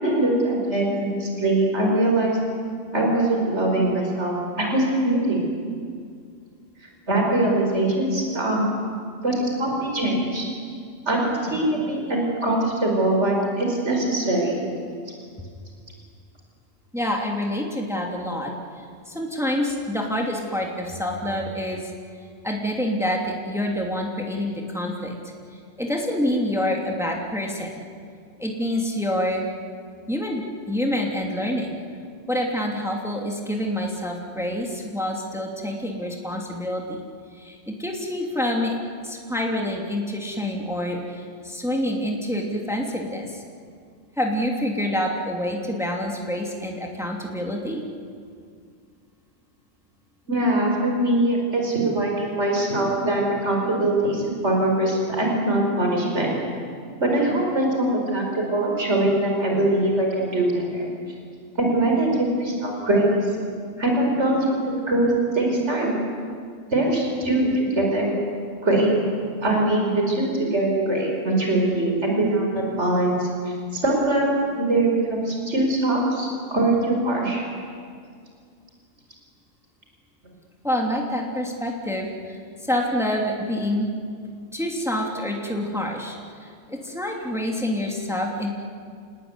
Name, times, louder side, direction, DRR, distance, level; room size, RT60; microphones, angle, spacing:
voice 1, 0.0-2.4 2.9-5.4 7.1-8.7 9.2-10.4 11.1-14.6 50.3-56.3 57.0-60.9 61.6-63.3 63.8-65.9 66.7-68.2 68.6-68.9 69.4-73.3 73.7-74.3 74.5-77.4, right 1 dB, 65° right, 0 dB, 5.5 m, -22 dB
voice 2, 16.9-18.5 19.1-21.9 22.4-25.2 25.8-27.8 28.4-29.5 30.1-31.8 32.3-37.0 37.3-38.7 39.0-43.4 44.2-47.8 80.6-83.9 84.5-88.6, left 1 dB, ahead, 0 dB, 2.9 m, -27 dB
28.0 x 19.0 x 9.8 m, 2.2 s
omnidirectional pair, 1.3 m